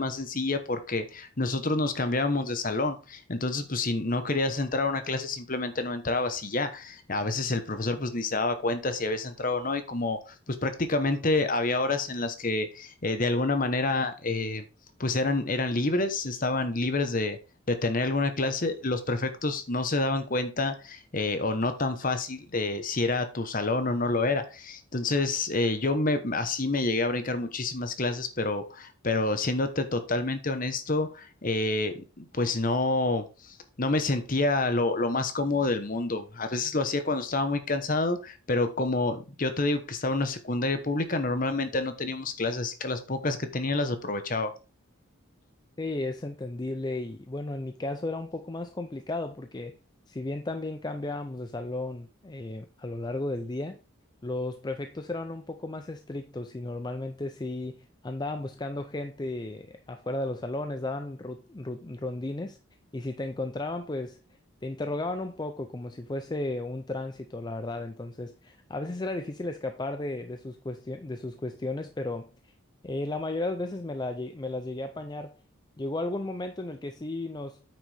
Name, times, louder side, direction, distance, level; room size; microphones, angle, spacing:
voice 1, 0.0-14.6 15.0-17.4 17.7-44.5, left 2 dB, 40° left, 1.0 m, -28 dB
voice 2, 45.8-49.8 50.1-53.8 54.2-62.6 62.9-64.2 64.6-72.5 72.8-75.4 75.8-77.6, left 2 dB, 20° left, 0.4 m, -34 dB
8.8 x 6.3 x 3.4 m
head